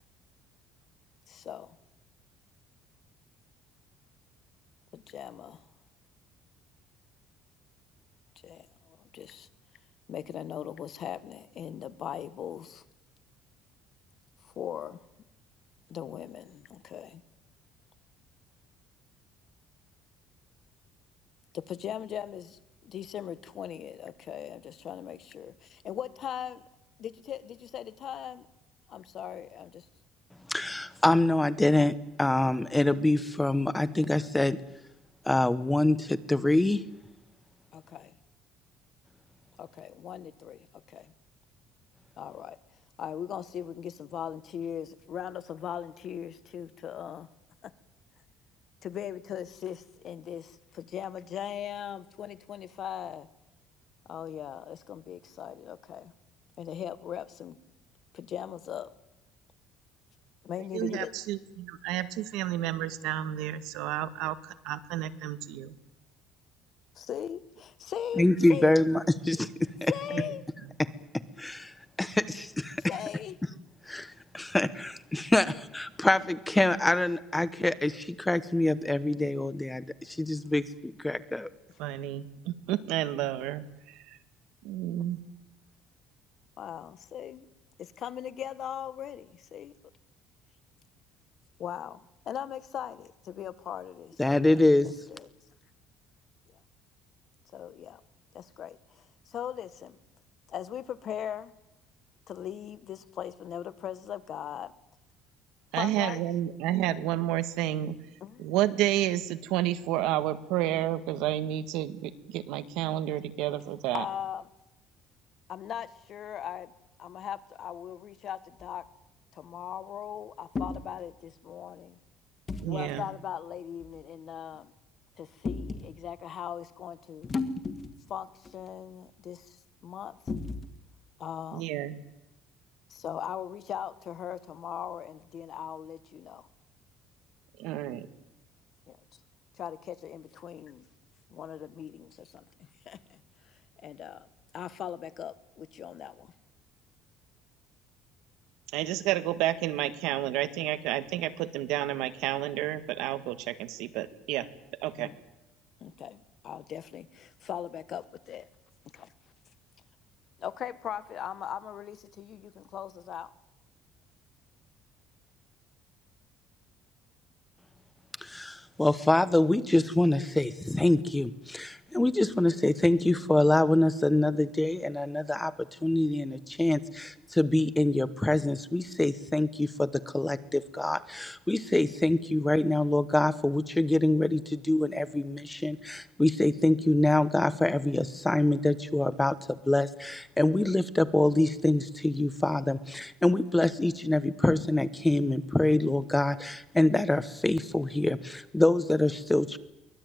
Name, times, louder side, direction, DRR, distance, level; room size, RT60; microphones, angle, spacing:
voice 1, 1.3-1.8 4.9-5.6 8.4-8.7 9.0-9.5 10.1-12.8 14.4-15.0 15.9-17.2 21.5-26.6 27.0-28.5 28.9-29.9 37.7-38.1 39.6-41.1 42.2-42.6 43.0-47.3 47.6-47.7 48.8-53.3 54.0-56.1 56.6-57.6 58.1-58.9 60.4-61.1 66.9-68.8 69.9-70.4 72.9-73.4 86.6-87.5 87.8-89.7 91.6-95.3 97.5-98.0 98.3-100.0 100.5-101.5 102.3-104.7 105.7-106.2 108.2-108.5 113.9-114.5 115.5-116.7 117.0-118.8 119.3-122.0 122.7-124.7 125.2-127.4 128.1-130.2 131.2-131.7 132.9-136.5 138.9-139.0 139.6-140.9 141.3-144.3 144.5-146.3 155.0-155.2 155.8-158.5 158.9-159.1 160.4-163.3, left 9 dB, 45° left, 15 dB, 1.3 m, -39 dB
voice 2, 30.5-34.6 35.2-36.8 68.2-69.5 69.8-69.9 71.4-72.8 73.9-81.5 94.2-94.9 168.2-175.5 175.8-189.4 189.7-199.6, left 2 dB, 10° left, 13 dB, 1.0 m, -25 dB
voice 3, 60.7-65.7 70.1-70.2 81.8-83.6 84.1-84.2 84.6-85.2 105.7-107.9 108.4-114.0 122.6-123.0 131.5-132.0 137.6-138.1 148.7-154.5 154.8-155.1, right 13 dB, 85° right, 11 dB, 1.8 m, -30 dB
sound 1, 118.6-118.9 120.6-120.9 122.5-122.7 123.8-124.0 125.5-125.9 127.2-128.1 128.4-128.5 130.3-130.8, left 4 dB, 30° left, 2.0 m, -34 dB
23.5 x 19.0 x 9.2 m, 0.95 s
cardioid pair, 135°, 0 cm